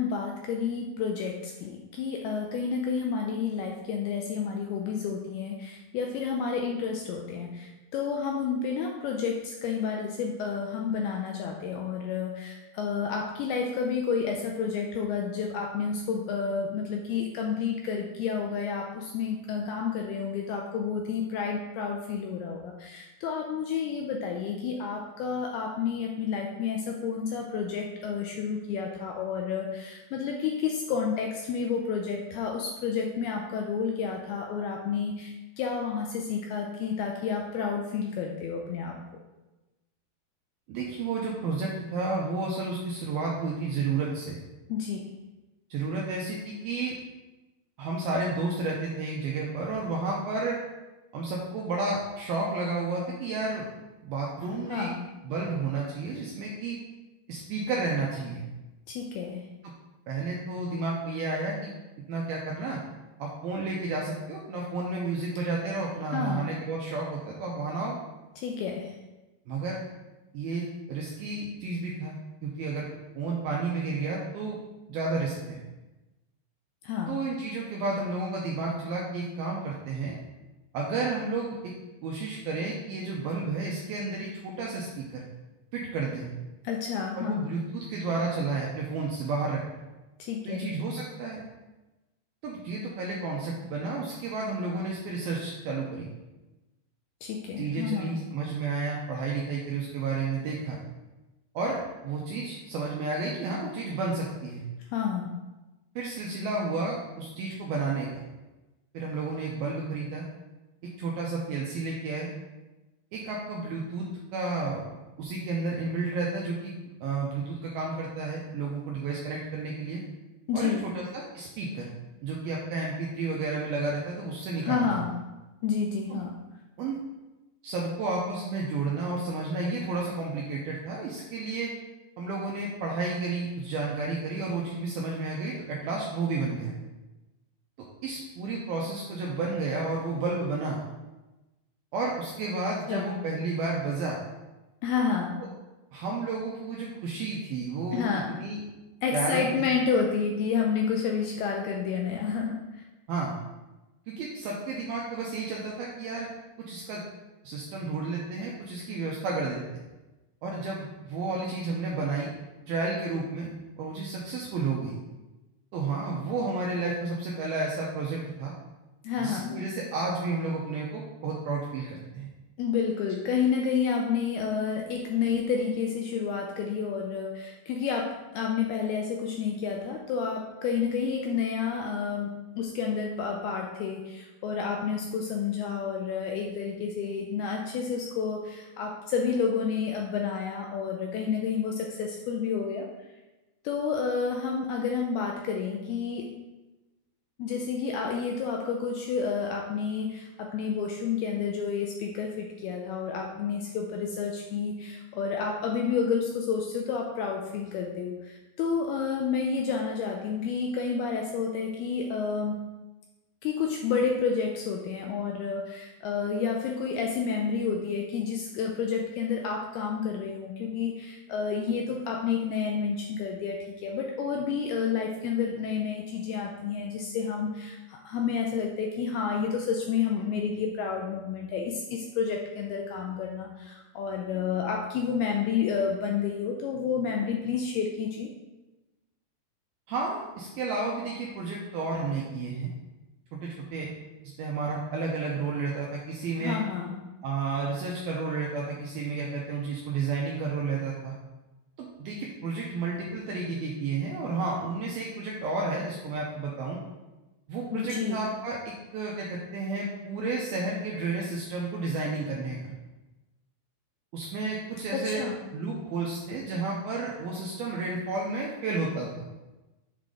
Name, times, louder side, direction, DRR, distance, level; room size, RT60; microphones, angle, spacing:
voice 1, 0.0-39.0 44.7-45.1 54.5-55.0 58.9-59.4 66.1-66.5 68.4-68.9 76.8-77.2 86.6-87.5 90.2-90.8 97.2-98.1 104.9-105.4 120.5-121.0 124.6-125.1 125.6-126.3 142.9-143.2 144.8-145.4 147.9-148.4 149.0-152.7 169.0-169.6 172.6-192.9 193.6-196.3 197.4-212.7 213.4-238.3 246.4-247.0 257.7-258.3 264.9-265.4, left 6 dB, 85° left, 1 dB, 2.2 m, -30 dB
voice 2, 40.7-44.4 45.7-46.9 47.8-50.6 51.1-53.7 54.0-54.9 55.2-56.8 57.3-58.4 60.1-61.7 62.1-62.8 63.2-68.0 69.5-69.8 70.3-72.2 72.4-72.9 73.2-74.6 74.9-75.6 77.1-80.2 80.7-81.7 82.0-85.2 85.7-86.3 87.2-89.6 90.5-91.4 92.4-96.1 97.6-100.8 101.6-104.6 106.0-108.2 108.9-110.3 110.8-112.3 113.1-114.8 115.2-116.8 117.0-120.0 120.5-121.9 122.2-124.9 126.1-126.2 126.8-127.0 127.6-131.7 132.2-136.7 138.0-140.8 141.9-144.2 145.9-148.1 148.4-148.6 149.1-149.7 153.1-153.3 154.1-156.3 156.6-157.0 157.4-159.8 160.4-162.3 162.7-163.5 163.8-165.0 165.7-168.5 169.2-172.3 239.9-242.7 243.3-243.9 244.4-246.6 247.2-251.1 251.8-256.8 257.5-262.7 264.1-265.2 265.5-269.1, right 3 dB, 80° right, -3 dB, 2.2 m, -31 dB
7.3 x 3.9 x 4.8 m, 1.1 s
omnidirectional pair, 5.1 m